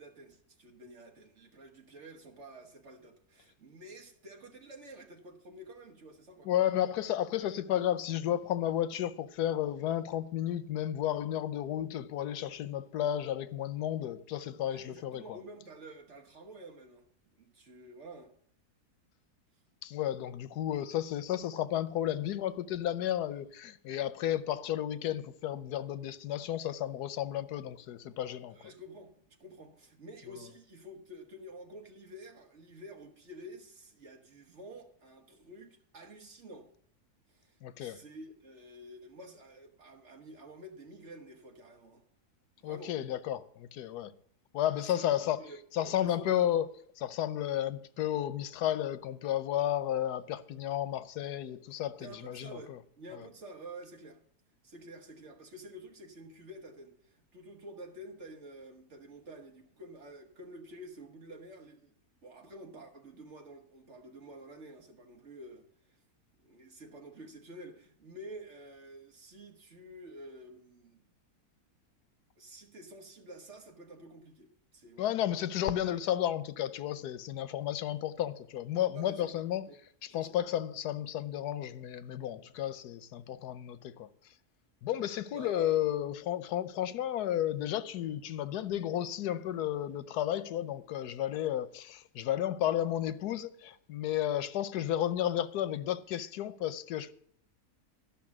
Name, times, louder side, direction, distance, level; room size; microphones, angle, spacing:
voice 1, 0.0-6.5 14.7-17.1 17.3-18.3 28.5-36.7 37.3-42.0 42.6-43.0 44.8-45.1 45.4-46.3 51.7-54.2 54.6-61.9 62.2-66.0 66.4-71.0 72.4-75.1 78.9-79.8 80.1-80.4 85.3-85.8, right 1 dB, 50° right, 1.9 m, -50 dB
voice 2, 6.4-15.4 19.8-28.6 37.6-38.0 42.6-44.1 44.5-45.4 45.7-46.7 47.0-52.8 75.0-79.7 80.0-84.1 84.8-97.1, left 11 dB, 85° left, 1.3 m, -32 dB
13.0 x 5.8 x 7.3 m
omnidirectional pair, 1.6 m